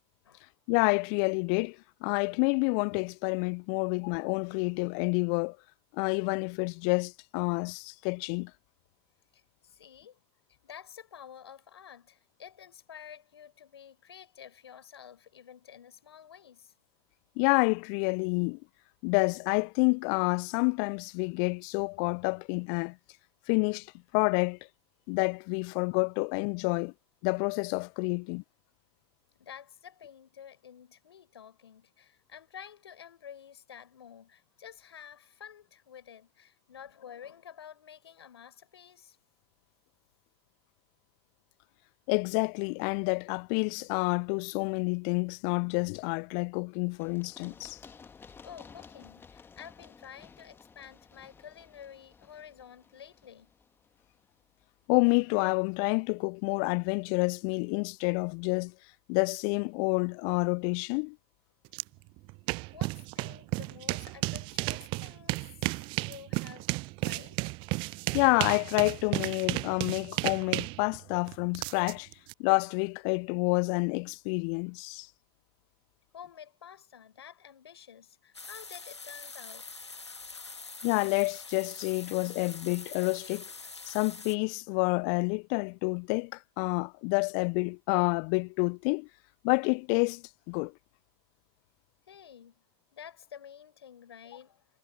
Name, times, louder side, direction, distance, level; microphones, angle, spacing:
voice 1, 0.7-5.6 5.9-8.5 17.4-18.6 19.0-23.0 23.5-23.9 24.1-24.6 25.1-26.9 27.2-28.4 42.1-47.8 54.9-58.7 59.1-61.2 68.1-72.1 72.4-75.1 80.8-83.4 83.9-89.1 89.4-90.7, left 40 dB or more, 45° left, 0.6 m, -28 dB
voice 2, 9.3-10.2 10.6-16.7 29.4-39.2 48.4-53.5 62.7-66.8 67.0-67.4 76.1-79.7 92.1-92.6 92.9-94.7, left 8 dB, 70° left, 5.5 m, -50 dB
Run, 47.0-54.6, left 5 dB, 15° left, 1.9 m, -54 dB
sound 1, 61.7-61.8 62.2-72.3, right 26 dB, 35° right, 0.4 m, -33 dB
sound 2, 78.3-84.4, left 4 dB, 90° left, 0.7 m, -45 dB
figure-of-eight pair, 90°, 14 cm